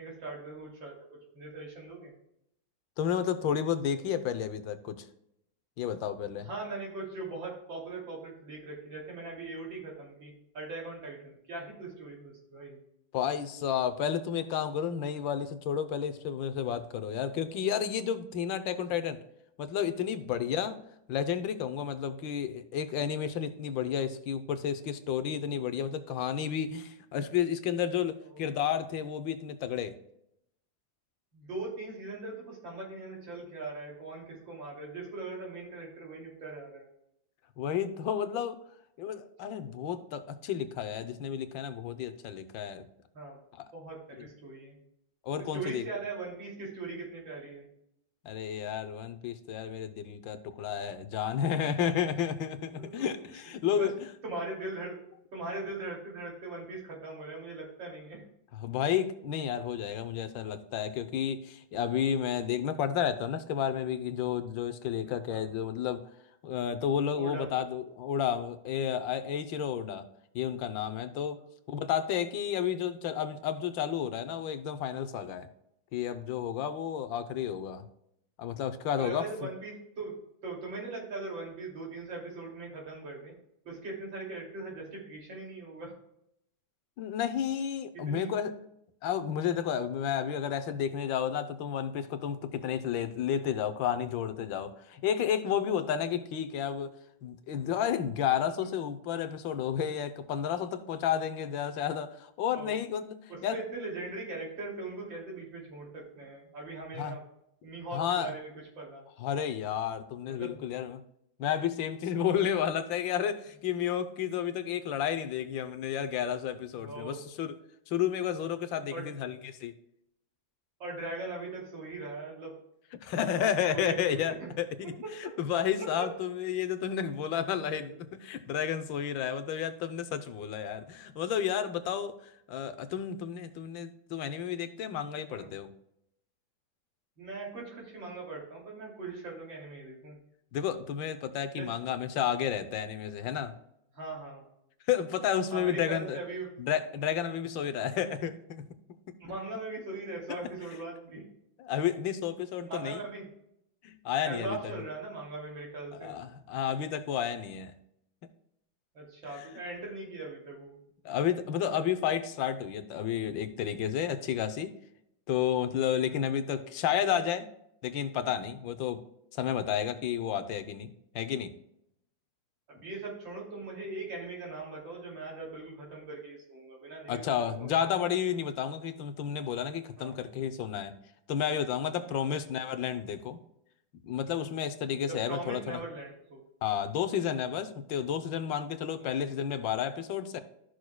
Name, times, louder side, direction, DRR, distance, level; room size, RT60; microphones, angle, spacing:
voice 1, 0.0-2.1 6.4-12.8 28.3-28.4 31.3-36.9 43.1-43.4 43.7-44.8 45.4-47.7 52.7-53.1 53.8-53.9 54.2-55.0 55.3-58.3 65.0-65.5 67.1-67.5 79.0-83.4 83.6-86.0 87.9-88.3 98.6-98.7 102.5-102.7 103.3-107.2 107.6-108.5 108.8-109.1 110.3-110.6 116.8-117.3 118.9-119.1 120.8-122.5 123.7-124.5 124.8-125.3 125.8-126.1 127.7-127.8 135.3-135.5 137.2-140.2 141.5-141.7 143.9-144.4 145.5-146.5 147.8-147.9 149.2-151.3 152.6-153.3 154.2-156.1 158.9-160.8 166.0-166.2 172.7-177.8 180.0-180.1 182.1-182.3 185.1-186.4, right 3 dB, 75° right, -2 dB, 3.4 m, -40 dB
voice 2, 3.0-5.1 5.8-6.5 13.1-19.2 19.6-20.8 21.1-29.9 37.6-38.6 39.0-42.8 43.5-43.6 44.2-44.3 45.2-45.9 48.2-53.9 58.5-66.0 66.4-70.1 70.3-71.4 71.7-75.5 75.9-77.9 78.4-79.2 87.0-88.5 89.0-96.9 97.2-103.6 106.9-107.2 107.9-108.3 109.2-111.0 111.4-117.6 117.9-119.8 122.9-124.9 125.2-135.7 140.5-143.5 144.9-146.2 146.6-148.6 149.1-149.2 151.6-153.0 153.8-154.7 155.9-157.7 159.3-159.5 161.0-164.7 165.3-167.5 167.8-169.0 169.3-170.9 171.1-171.5 177.1-181.0 181.3-183.4 184.0-185.8 186.6-190.4, left 9 dB, 85° left, 11 dB, 1.5 m, -31 dB
13.5 x 6.3 x 2.2 m, 0.77 s
omnidirectional pair, 2.1 m